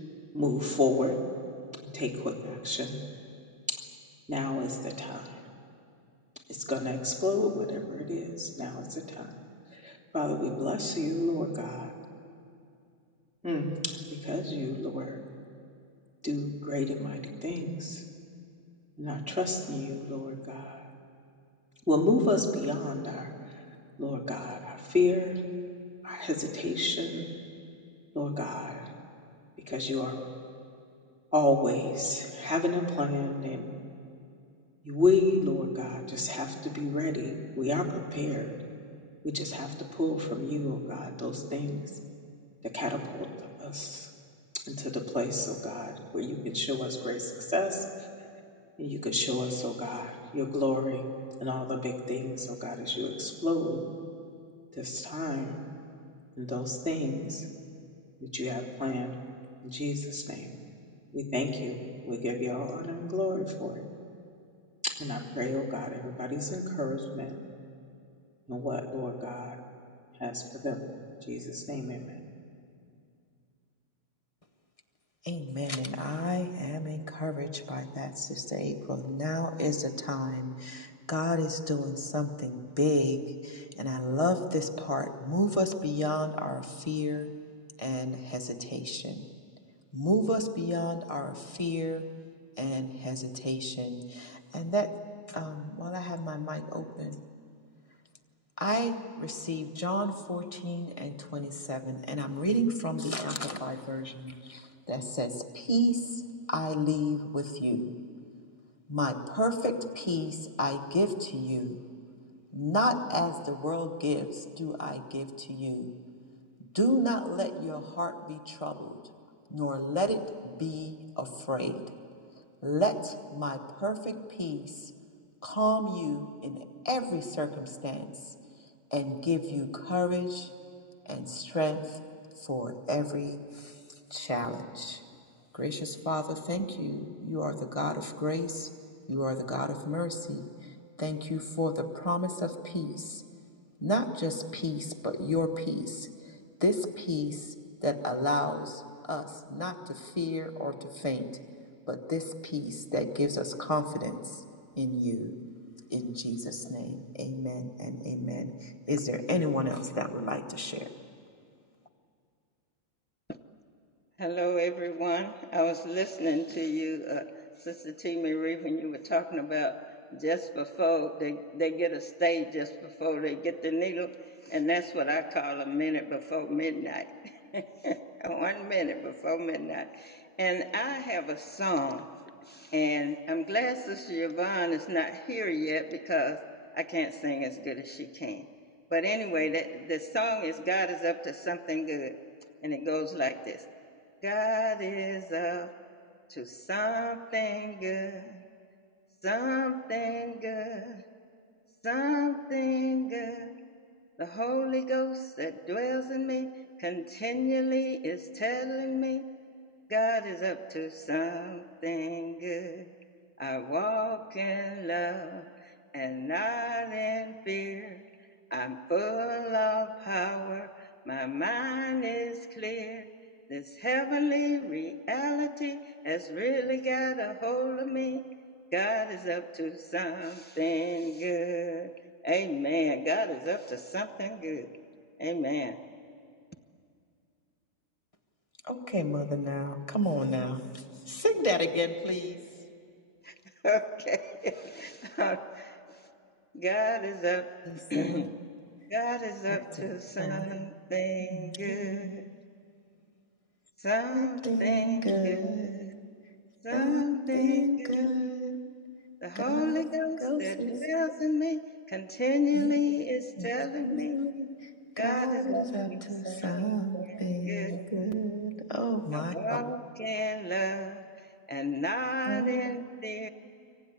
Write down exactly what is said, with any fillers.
move forward, take quick action. Now is the time. It's going to explode, whatever it is. Now is the time. Father, we bless you, Lord God, mm, because you, Lord, do great and mighty things. And I trust in you, Lord God, will move us beyond our, Lord God, our fear, our hesitation, Lord God, because you are always having a plan, and we, Lord God, just have to be ready. We are prepared. We just have to pull from you, oh God, those things that catapult us into the place, oh God, where you can show us great success, and you can show us, oh God, your glory and all the big things, oh God, as you explode this time and those things that you have planned. In Jesus' name, we thank you. We give you all honor and glory for it. And I pray, oh God, everybody's encouragement in what, Lord God, has for them. In Jesus' name, amen. Amen. And I am encouraged by that, Sister April. Now is the time. God is doing something big. And I love this part. Move us beyond our fear and hesitation. Move us beyond our fear and hesitation. And that, um, while I have my mic open, I received John fourteen and twenty-seven, and I'm reading from the Amplified Version that says, "Peace I leave with you. My perfect peace I give to you. Not as the world gives do I give to you. Do not let your heart be troubled, nor let it be afraid. Let my perfect peace calm you in every circumstance and give you courage and strength for every challenge." Gracious Father, thank you. You are the God of grace. You are the God of mercy. Thank you for the promise of peace. Not just peace, but your peace. This peace that allows us not to fear or to faint, but this peace that gives us confidence in you. In Jesus' name, amen and amen. Is there anyone else that would like to share? Hello, everyone. I was listening to you, uh, Sister T. Marie, when you were talking about just before they, they get a stage, just before they get the needle. And that's what I call a minute before midnight. One minute before midnight. And I have a song. And I'm glad Sister Yvonne is not here yet because I can't sing as good as she can. But anyway, that the song is God is up to something good. And it goes like this. God is up to something good, something good, something good. The Holy Ghost that dwells in me continually is telling me God is up to something good. I walk in love and not in fear. I'm full of power. My mind is clear. This heavenly reality has really got a hold of me. God is up to something good. Amen. God is up to something good. Amen. Okay, Mother, now. Come on now. Sing that again, please. Okay. God is up. He's up, God is up up to to something good. something Something good, good. Something something good. good. The The Holy Holy Ghost Ghost that is dwells in me continually is telling me telling me God is God is up up to to something good. something good. Oh I my God. walk in love and not in fear.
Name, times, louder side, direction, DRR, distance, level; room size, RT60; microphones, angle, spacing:
voice 1, 0.3-1.2 1.9-3.0 3.7-3.8 4.3-5.4 6.5-9.3 9.7-11.9 13.4-15.2 16.2-18.0 19.0-20.9 21.9-23.3 24.0-25.4 26.0-27.2 28.1-28.9 29.7-30.3 31.3-33.7 34.8-38.5 39.2-41.9 42.7-44.1 44.5-47.8 48.8-51.0 51.4-53.8 54.7-55.6 56.4-57.5 58.2-59.2 59.6-60.5 61.1-63.8 64.8-67.3 68.5-69.6 70.2-70.8 71.3-72.2, left 2 dB, 5° right, -4 dB, 3.1 m, -31 dB
voice 2, 75.2-87.3 87.8-89.3 89.9-92.0 92.6-94.9 95.3-97.2 98.6-106.2 106.5-107.9 108.9-111.8 112.5-115.9 116.7-119.0 119.5-121.8 122.6-124.9 125.4-128.1 128.9-130.5 131.1-132.0 132.4-133.7 134.1-135.0 135.5-138.7 139.1-143.2 143.8-147.5 147.8-148.8 149.1-151.2 151.9-154.4 154.7-155.3 155.9-160.9 238.7-242.4 247.7-248.3 249.5-249.6 250.2-250.5 251.2-252.2 254.1-255.8 256.7-258.6 259.3-259.8 260.2-260.8 262.5-262.7 263.4-263.5 263.8-264.7 265.0-269.6 272.2-272.7, left 1 dB, 25° left, 4 dB, 1.1 m, -31 dB
voice 3, 164.2-167.3 167.6-169.8 170.1-174.1 174.4-182.1 182.5-186.4 186.7-188.4 188.9-192.2 192.6-193.6 194.2-195.7 196.3-198.4 199.2-201.0 201.8-203.5 204.2-206.5 206.8-209.3 209.9-212.9 213.4-215.5 215.9-218.0 218.5-223.1 223.5-225.8 226.0-228.2 228.7-231.9 232.2-234.7 235.2-235.8 243.2-243.3 243.6-245.8 246.5-247.5 247.9-248.3 248.9-252.2 253.8-256.0 256.6-258.2 259.2-261.6 261.9-264.2 265.0-267.9 269.1-271.0 271.5-273.3, equal, 10° left, 7 dB, 0.5 m, -31 dB
25.0 x 24.0 x 9.6 m, 2.4 s
omnidirectional pair, 1.4 m